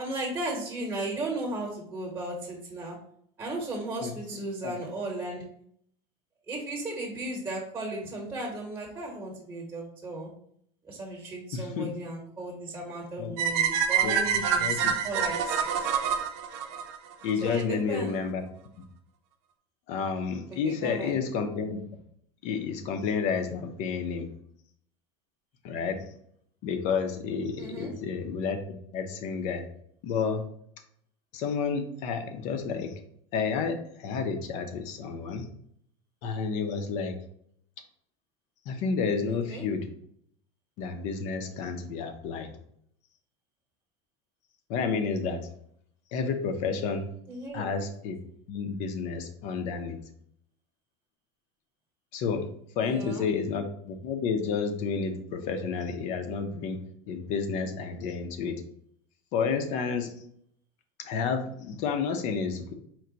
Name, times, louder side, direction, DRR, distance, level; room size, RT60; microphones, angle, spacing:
voice 1, 0.0-3.0 3.4-5.4 6.5-10.3 10.8-15.5 17.4-18.2 20.5-21.1 27.6-27.9 39.2-39.7 47.3-47.8 52.8-53.2, right 2 dB, 15° right, -3 dB, 0.9 m, -35 dB
voice 2, 4.0-4.7 11.5-11.9 13.2-13.4 14.0-14.9 17.2-18.4 19.9-21.8 22.4-24.3 25.6-26.0 26.6-29.6 30.0-30.4 31.3-32.9 33.3-35.5 36.2-37.2 38.7-39.9 40.8-42.5 44.7-45.5 46.1-47.1 47.5-48.2 48.5-50.0 52.1-52.5 52.8-56.8 57.1-58.6 59.3-60.1 61.0-62.7, left 5 dB, 50° left, 7 dB, 0.6 m, -30 dB
sound 1, 13.4-17.5, right 7 dB, 70° right, 0.6 m, -26 dB
4.5 x 2.2 x 3.8 m, 0.67 s
supercardioid pair, 150°, 15 cm